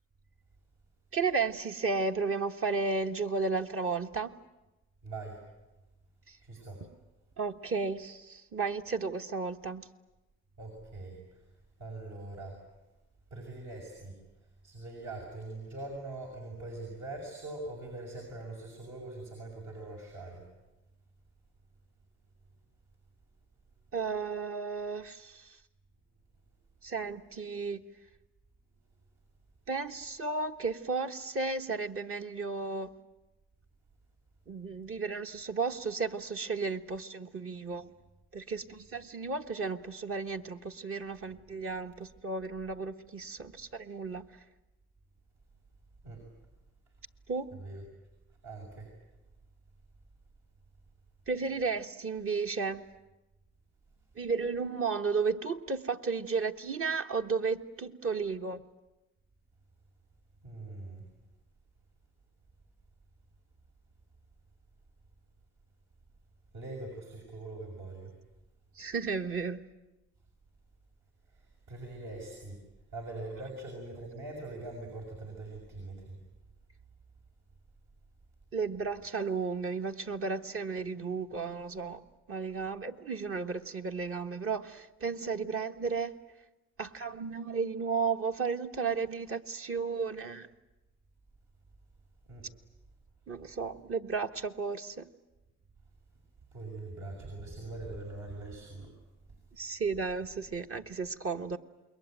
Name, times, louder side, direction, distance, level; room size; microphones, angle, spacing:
voice 1, 1.1-4.4 6.3-6.4 7.4-9.9 23.9-25.6 26.8-27.8 29.7-32.9 34.5-37.9 38.3-44.3 47.3-47.5 51.3-52.8 54.2-58.6 68.8-69.6 78.5-82.0 82.3-86.2 86.8-90.5 93.3-95.1 99.5-101.6, right 4 dB, 45° right, 1.4 m, -33 dB
voice 2, 5.0-5.4 6.4-6.8 10.6-11.2 11.8-12.6 13.3-14.1 14.6-20.4 46.0-46.2 47.5-47.8 48.4-48.9 60.4-61.0 66.5-68.1 71.3-72.6 72.9-76.2 92.3-92.5 96.5-98.9, right 2 dB, 70° right, 6.4 m, -42 dB
28.0 x 22.0 x 9.2 m
cardioid pair, 90°, 30 cm